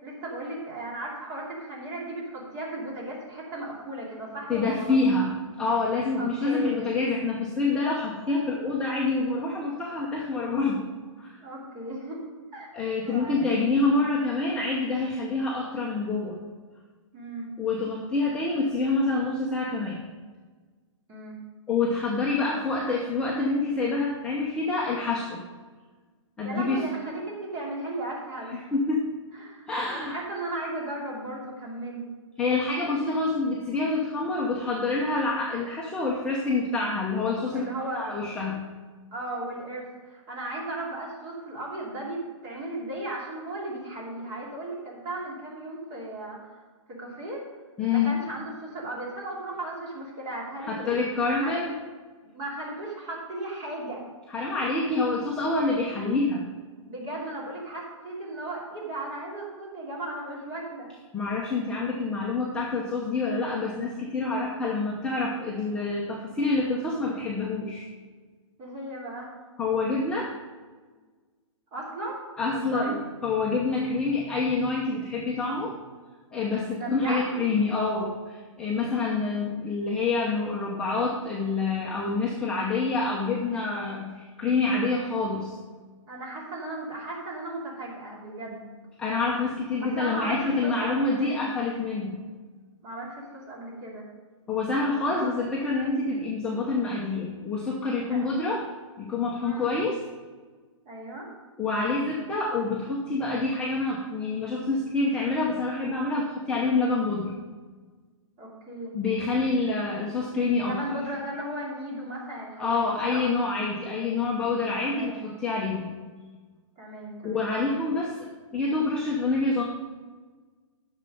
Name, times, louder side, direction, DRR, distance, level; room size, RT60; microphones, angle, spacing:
voice 1, 0.0-4.9 6.2-6.9 11.4-12.2 12.5-12.7 13.0-13.7 17.1-17.5 21.1-21.4 26.4-28.6 29.3-32.1 37.5-38.1 39.1-46.6 46.9-47.5 47.9-51.0 51.3-51.6 52.2-54.0 56.8-60.9 68.6-69.3 71.7-72.2 72.5-73.0 76.8-77.5 86.1-88.7 89.8-91.4 92.8-94.1 95.0-95.4 98.1-98.4 99.4-99.7 100.8-101.3 108.4-109.0 110.6-113.2 114.8-115.2 116.8-117.5, right 1 dB, 25° right, -4 dB, 3.1 m, -36 dB
voice 2, 4.5-5.3 5.6-10.9 11.2-11.4 12.7-16.4 17.6-20.0 21.7-25.4 26.4-26.8 28.7-29.0 29.7-30.2 32.4-37.6 38.0-38.6 47.8-48.1 50.6-51.7 54.3-56.5 61.1-67.9 69.6-70.3 72.4-75.8 76.3-85.5 89.0-92.2 94.5-98.7 99.0-100.0 101.6-107.4 108.9-110.8 112.6-116.0 117.2-118.2 118.5-119.6, left 3 dB, 5° left, -4 dB, 0.8 m, -27 dB
11.0 x 6.7 x 5.3 m, 1.4 s
hypercardioid pair, 165°, 17 cm